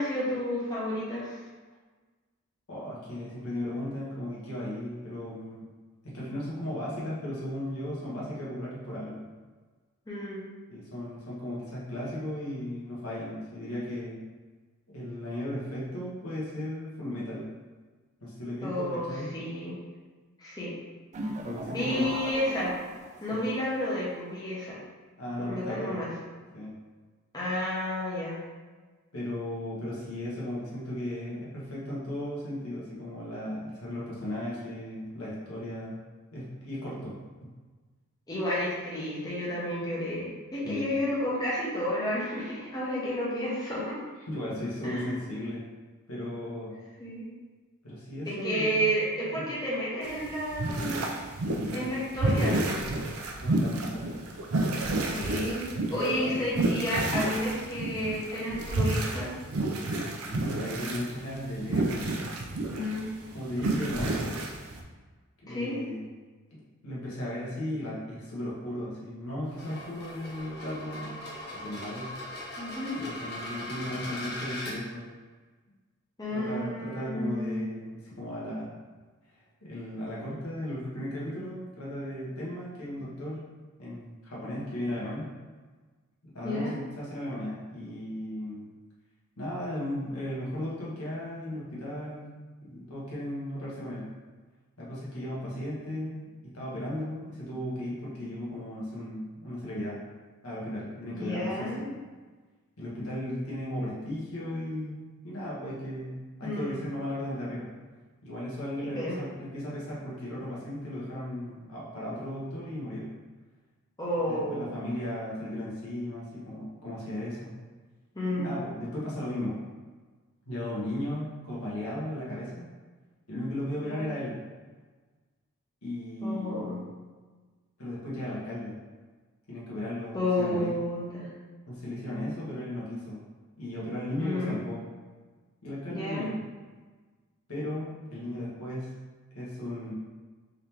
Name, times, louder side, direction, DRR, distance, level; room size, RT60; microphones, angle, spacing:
voice 1, 0.0-1.4 10.1-10.4 18.6-19.8 20.4-20.7 21.7-22.7 23.2-24.8 25.4-26.1 27.3-28.4 38.3-44.0 44.8-45.1 47.0-47.3 48.2-51.1 51.7-52.9 55.1-59.3 62.7-63.1 65.5-65.8 72.6-73.0 76.2-77.6 86.4-86.8 101.1-101.9 106.4-106.8 108.9-109.2 114.0-114.7 118.1-118.5 123.8-124.1 126.2-126.8 130.1-131.3 134.2-134.6 135.9-136.3, left 1 dB, 20° left, -8 dB, 0.9 m, -31 dB
voice 2, 2.7-5.7 6.0-9.2 10.7-14.2 14.9-17.5 18.2-19.3 21.4-22.1 23.3-23.5 25.2-26.1 26.5-26.7 29.1-36.0 36.3-37.2 40.6-40.9 44.3-45.6 46.1-46.8 47.8-49.0 49.3-49.4 51.6-52.0 53.4-54.1 55.9-56.6 60.3-62.1 63.3-64.4 65.4-66.0 66.5-71.2 71.5-72.1 73.0-75.1 76.3-78.7 79.6-83.4 83.8-85.3 86.2-88.7 89.4-94.1 94.8-100.0 100.4-101.9 102.8-107.7 108.2-113.1 114.3-117.5 118.3-119.6 120.4-122.7 123.3-124.4 125.8-126.8 127.8-128.8 129.5-130.7 131.7-133.2 133.6-134.8 135.6-136.4 137.5-138.9 139.3-139.9, left 1 dB, 75° left, -6 dB, 1.3 m, -36 dB
sound 1, 21.1-23.5, right 1 dB, 35° right, 0.3 m, -38 dB
sound 2, 50.0-64.8, right 2 dB, 75° right, 0.6 m, -30 dB
sound 3, 69.4-74.8, left 1 dB, 50° left, 0.9 m, -39 dB
3.9 x 2.9 x 3.4 m, 1.3 s
head